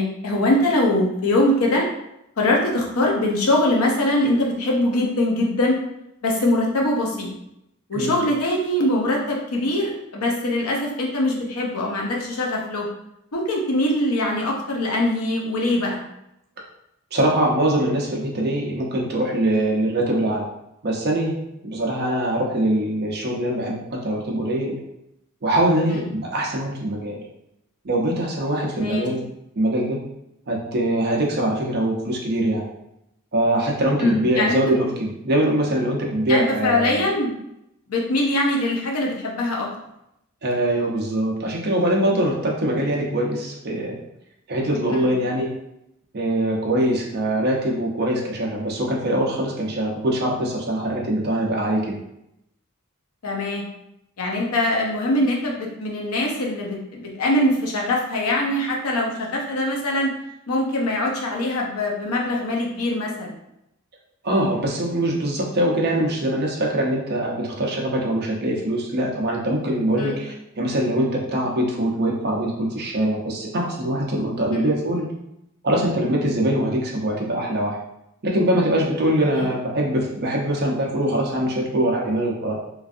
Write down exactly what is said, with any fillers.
هو أنت لو في يوم كده قررت تختار بين شغل مثلًا أنت بتحبه جدًا، جدًا، بس مرتبه بسيط، إمم. وشغل تاني بمرتب كبير بس للأسف أنت مش بتحبه أو ما عندكش شغف له، ممكن تميل يعني أكتر لأنهي وليه بقى؟ بصراحة معظم الناس في الحتّة دي ممكن تروح ل للراتب الأعلى، بس أنا بصراحة أنا هاروح لل للشغل اللي أنا باحبه حتى لو راتبه قليل، واحاول إن أنا إمم، أبقى أحسن واحد في المجال. لو بقيت أحسن واحد في المجال ماشي، في المجال ده هت هتكسب على فكرة وفلوس كتير يعني. فحتى لو أنت إمم، بتبيع يعني زي ما أنت بنقول كده، زي ما بنقول مثلًا لو أنت يعني بتبيع أنت فعليًا بتميل يعني للحاجة اللي بتحبها أكتر، أيوه بالضبط، عشان كده وبعدين برضه أنا اخترت مجال يعني كويس في في حتّة إمم، الأونلاين يعني آآ كويس كراتب وكويس كشغف، بس هو كان في الأول خالص كان شغف، ما كنتش أعرف لسه بصراحة الراتب بتاعه هيبقى عالي كده. تمام، يعني أنت المهم إن أنت بت من الناس اللي بت بتآمن في شغفها يعني حتى لو شغفها ده مثلًا ممكن ما يعودش عليها ب بمبلغ مالي كبير مثلًا، آه، بس مش بالضبط أوي كده يعني، مش زي ما الناس فاكرة إن أنت بتختار شغفك يبقى مش هتلاقي فلوس، لأ طبعًا أنت ممكن باقول لك إمم، يعني مثلًا لو أنت بتاع عربية فول واقف في عربية فول في الشارع، بس أحسن واحد في المنطقة إمم، بيبيع فول، خلاص أنت لمّيت الزباين وهتكسب وهتبقى أحلى واحد. لكن بقى ما تبقاش بتقول لي تمام. أنا باحب ف باحب مثلًا بيع فول وخلاص هاعمل شوية فول وأريّح دماغي وخلاص.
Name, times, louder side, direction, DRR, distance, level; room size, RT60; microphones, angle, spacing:
voice 1, 0.0-1.9 2.4-5.8 6.2-7.3 7.9-12.9 13.3-16.0 25.9-26.0 28.7-29.1 34.0-34.6 36.3-37.3 37.9-39.7 44.9-45.1 53.2-53.6 54.2-60.1 60.5-63.4 70.0-70.2 74.5-74.6 79.2-79.5, left 1 dB, 80° left, -1 dB, 0.7 m, -22 dB
voice 2, 17.1-20.5 20.8-21.4 21.6-24.8 25.4-27.2 27.8-29.2 29.6-30.0 30.5-32.7 33.3-37.1 40.4-44.0 44.5-45.6 46.1-52.0 64.2-75.1 75.6-77.8 78.2-82.6, right 1 dB, 50° right, -2 dB, 0.7 m, -23 dB
3.1 x 2.5 x 2.5 m, 0.83 s
head